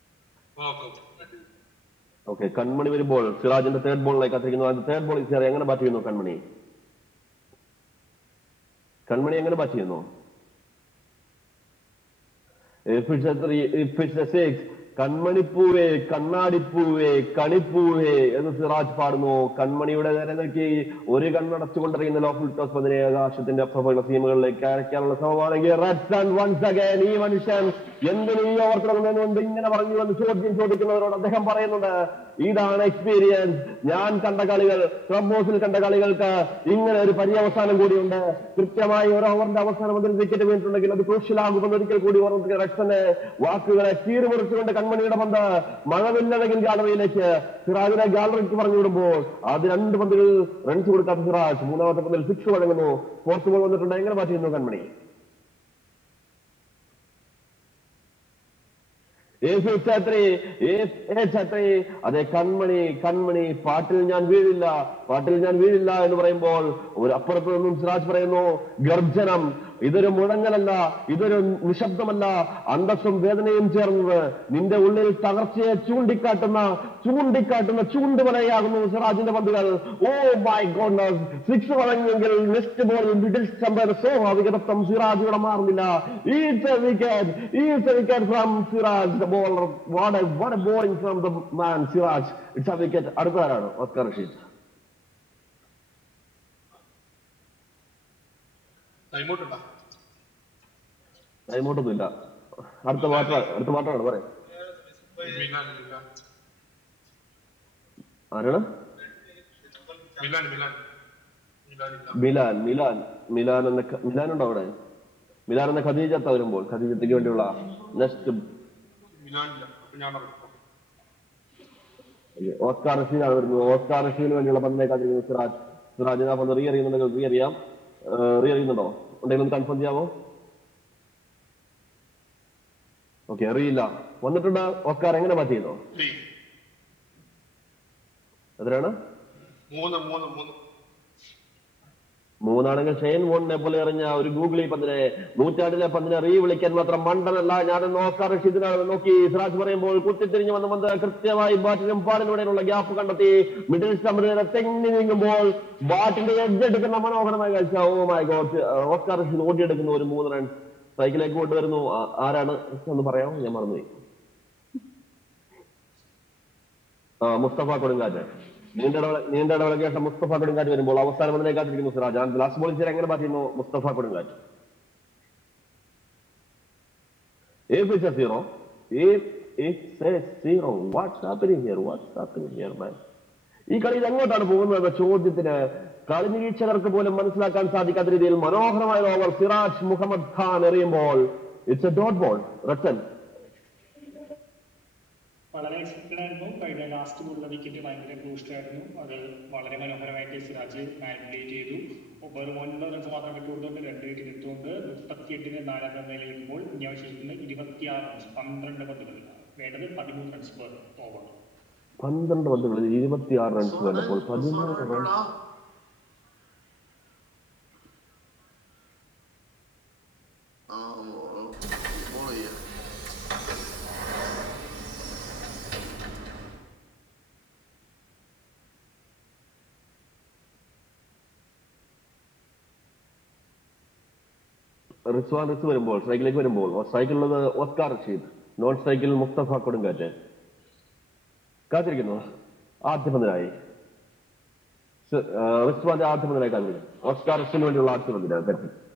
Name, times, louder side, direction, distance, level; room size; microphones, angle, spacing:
voice 1, 0.6-1.4 99.1-99.6 103.0-103.5 104.5-106.0 109.0-110.8 111.7-112.2 116.9-119.7 119.9-120.3 135.9-136.3 139.4-140.5 141.2-141.3, left 2 dB, 30° left, 1.4 m, -34 dB
voice 2, 2.3-6.4 9.1-10.0 12.9-14.6 15.0-32.1 32.4-47.4 47.7-53.0 53.3-54.9 59.4-94.3 101.5-102.1 102.6-104.2 108.3-108.7 112.1-113.0 113.3-114.7 115.5-117.5 117.9-118.4 122.4-125.5 126.0-127.6 128.0-128.9 129.2-130.1 133.3-135.8 138.6-139.0 142.4-155.6 155.8-160.5 161.0-163.8 167.2-168.2 168.8-174.2 177.7-178.5 178.9-179.2 179.6-182.9 183.7-191.3 191.7-193.0 193.4-193.5 194.2-194.3 212.0-215.1 235.0-238.2 238.6-240.1 241.7-242.3 242.8-243.5 245.1-248.7, equal, 5° left, 0.5 m, -22 dB
voice 3, 195.5-211.3, right 2 dB, 35° right, 4.4 m, -36 dB
voice 4, 213.6-215.3 220.7-221.6 221.9-222.6, right 3 dB, 70° right, 0.9 m, -32 dB
Train / Sliding door, 221.5-226.6, right 3 dB, 55° right, 2.7 m, -35 dB
27.5 x 16.0 x 2.6 m
head